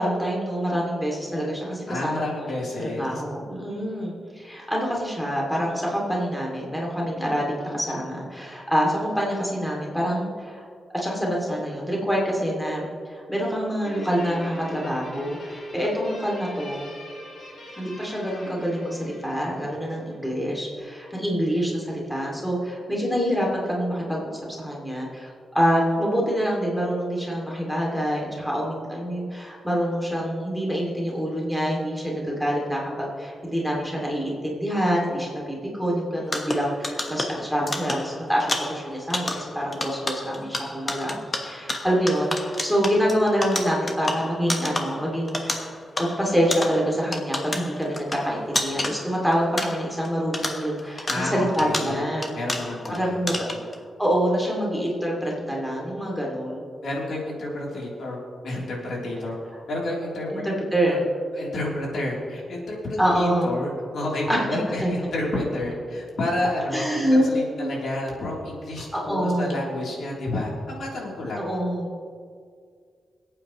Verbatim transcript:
Top nine 'no, maraming beses talaga siya kasi Ah, kasama ko maraming noon sa beses. trabaho, mm. Ano kasi siya, parang sa company namin meron kaming Arabic na kasama. Ah, sa kumpanya kasi namin parang at saka sa bansa na yun required kasi na meron kang mga lokal na makakatrabaho. Eh, etong lokal na 'to, hindi pa siya gano'n kagaling magsalita lalo na ng English ng English na salita. So, medyo nahihirapan kaming makipag-usap sa kanya at mabuti na lang din marunong din siyang makibagay at saka umint alam mo yun, marunong siyang hindi mainitin yung ulo niya, hindi siya nagagalit na kapag hindi namin siya naiintindihan, hindi siya napipikon, yung gano'n bilang mas ano siya, kumbaga mas mataas yung posisyon niya sa'min kasi parang boss-boss namin siya kumbaga. Alam mo yun? So, ginagawa na lang din namin para maging ano, maging magpasensya talaga sa kanya 'pag hindi kami nagkakaintindihan is tumatawag pa kami ng isang marunong yung yung Ah, salita okey. niya. Meron naman po Para gano'n. kumbaga oo, na siya mag-i-interpret na lang, yung mga gano'n. Meron kayong interpretator interpretator, meron kayong interpret Interpreter. interpreter Oo. interpretator, okey po, meron kayong interpreter para ano, i-translate talaga from English po sa Oo. language niya, 'di ba? Ah, matanong ko lang Oo.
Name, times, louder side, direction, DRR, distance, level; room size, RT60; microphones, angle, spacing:
voice 1, 0.0-2.5 2.8-10.6 10.9-16.9 17.8-45.7 46.0-52.4 52.9-53.5 54.0-56.7 60.3-61.0 63.0-63.5 64.3-64.4 64.8-64.9 66.7-67.3 67.6-67.7 68.9-69.6 71.4-71.9, equal, 5° left, -3 dB, 2.4 m, -26 dB
voice 2, 1.9-3.1 51.1-53.1 53.5-53.6 56.8-58.2 58.4-59.4 59.7-60.4 60.9-61.0 61.3-71.4, left 1 dB, 70° left, -3 dB, 3.2 m, -30 dB
Guitar, 13.8-20.5, equal, 50° left, 2.3 m, -42 dB
sound 1, 36.2-50.1 50.3-53.0 53.3-53.8, left 2 dB, 25° left, 1.2 m, -31 dB
26.5 x 8.8 x 3.1 m, 2.1 s
wide cardioid pair, 145°, 0 cm